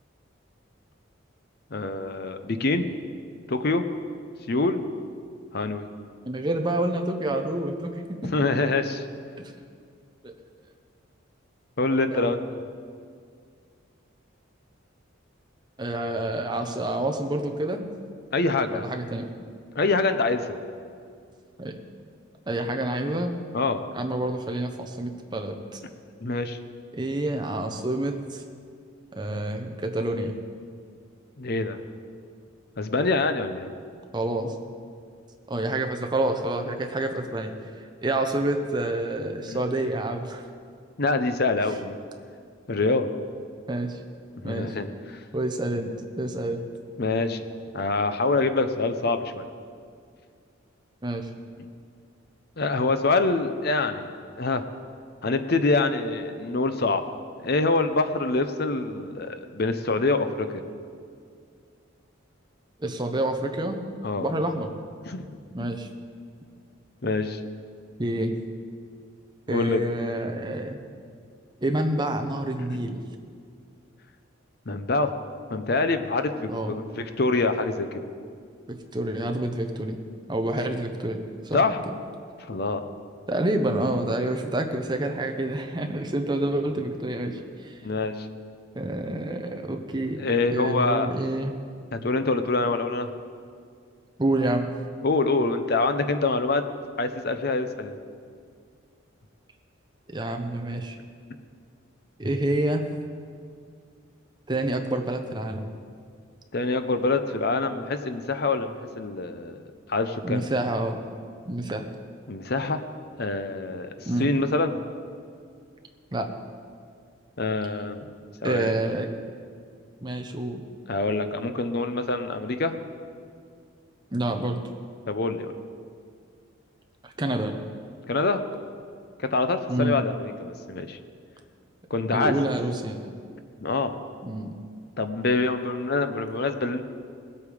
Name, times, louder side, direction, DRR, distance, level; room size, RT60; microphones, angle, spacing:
voice 1, 1.7-2.9 3.5-3.8 4.5-4.8 5.5-5.9 8.2-9.0 11.8-12.6 18.3-18.9 19.7-20.6 23.5-23.8 26.2-26.6 31.4-31.8 32.8-33.7 39.5-39.6 41.0-41.9 42.7-43.1 44.4-45.2 47.0-47.4 47.7-49.5 52.6-54.1 54.4-54.6 55.2-57.0 57.4-60.6 64.0-64.3 65.1-65.3 67.0-67.4 69.5-69.9 72.7-72.8 74.7-75.1 75.5-78.0 81.5-81.8 82.5-82.9 87.8-88.3 90.2-91.1 91.9-93.1 95.0-96.6 97.0-98.0 106.5-109.6 109.9-110.5 112.3-112.8 113.2-113.9 114.2-114.7 117.4-118.0 118.4-118.7 120.9-122.8 125.1-125.5 128.1-128.4 129.2-131.0 131.9-132.3 133.6-134.0 135.0-136.8, left 3 dB, 50° left, 9 dB, 0.7 m, -25 dB
voice 2, 6.2-8.3 10.2-10.3 12.1-12.4 15.8-17.9 18.7-19.3 21.6-21.8 22.5-23.3 23.9-25.8 26.9-28.4 29.1-30.3 34.1-34.5 35.5-37.5 38.0-40.5 43.7-44.0 44.4-44.7 45.3-45.9 46.2-46.6 51.0-51.3 62.8-63.8 64.2-64.7 65.5-65.9 68.0-68.3 69.5-70.8 71.6-73.0 76.5-76.7 78.9-80.0 80.3-81.2 81.4-81.6 83.3-87.8 88.7-91.5 94.2-94.7 100.1-101.0 102.2-102.8 104.5-105.6 110.2-111.0 111.4-111.8 114.1-114.3 116.1-116.3 118.4-119.1 120.0-120.6 124.1-124.6 127.0-127.5 129.7-130.0 132.1-133.1 134.2-134.5, right 1 dB, 20° right, 5 dB, 0.9 m, -28 dB
19.5 x 8.4 x 5.0 m, 2.2 s
head